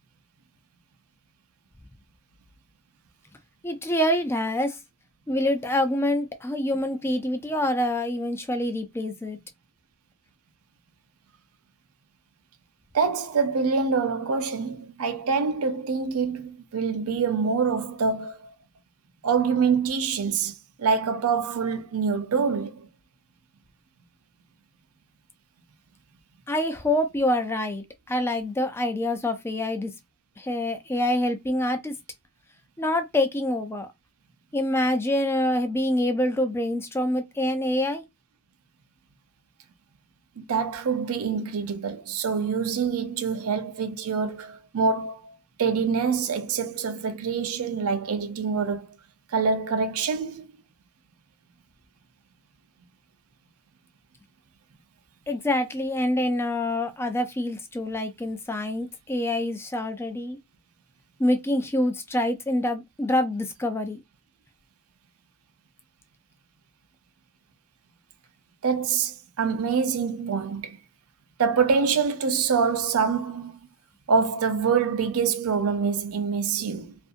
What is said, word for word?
It really does. Will it augment human creativity or uh, eventually replace it? That's the billion dollar question. I tend to think it will be a more of the augmentations, like a powerful new tool. I hope you are right. I like the ideas of A I, dis- eh, A I helping artists, not taking over. Imagine uh, being able to brainstorm with an A I. That would be incredible. So, using it to help with your more tediness, except of the creation, like editing or a color correction. Exactly, and in uh, other fields too, like in science, A I is already making huge strides in drug, drug discovery. That's amazing point. The potential to solve some of the world's biggest problem is immense.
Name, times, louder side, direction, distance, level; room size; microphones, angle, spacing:
voice 1, 3.6-4.8 5.3-9.4 26.5-29.9 30.4-31.9 32.8-33.9 34.5-38.0 55.3-60.4 61.2-64.0, left 1 dB, 10° left, 0.3 m, -26 dB
voice 2, 12.9-18.5 19.2-22.9 40.4-48.9 49.3-50.5 68.6-70.8 71.4-73.6 74.1-76.9, right 5 dB, 70° right, 0.5 m, -25 dB
2.6 x 2.5 x 2.4 m
head